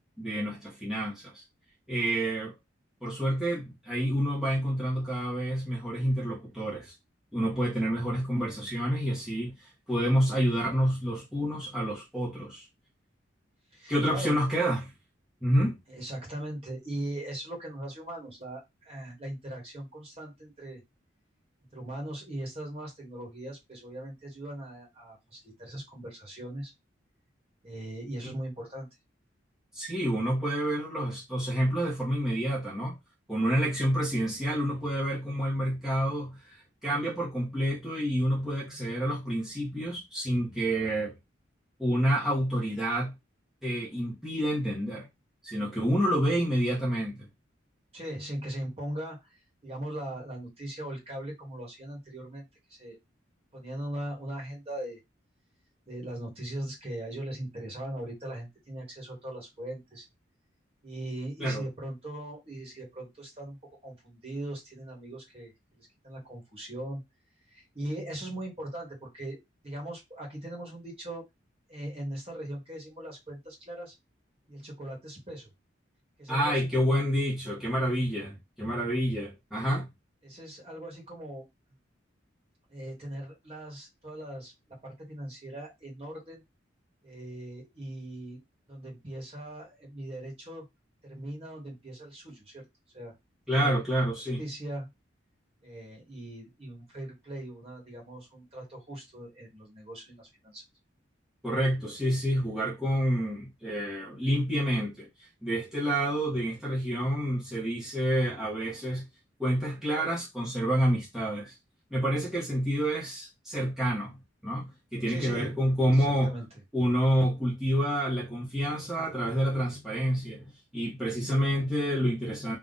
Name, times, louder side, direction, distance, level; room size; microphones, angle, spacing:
voice 1, 0.2-1.4 1.9-2.5 3.0-6.9 7.3-12.7 13.9-14.9 15.4-15.8 28.2-28.3 29.7-33.0 33.3-41.2 41.8-43.1 43.6-45.1 45.4-47.3 61.4-61.6 76.3-79.9 93.5-94.4 101.4-109.0 109.4-111.5 111.9-114.2 114.4-116.3 116.7-122.6, equal, ahead, 1.1 m, -28 dB
voice 2, 13.7-14.3 15.9-20.8 21.7-26.7 27.6-28.9 47.9-52.4 52.7-53.0 53.5-55.0 55.9-60.0 60.8-63.6 63.8-67.0 67.5-69.4 69.6-71.2 71.7-73.9 74.5-75.5 76.2-77.0 80.2-81.4 82.7-86.4 87.0-88.4 88.7-90.6 91.0-92.6 92.9-93.1 93.5-93.7 94.4-94.9 95.6-100.6 115.1-115.5 115.9-116.5, right 1 dB, 30° right, 1.6 m, -40 dB
3.6 x 2.6 x 3.9 m
head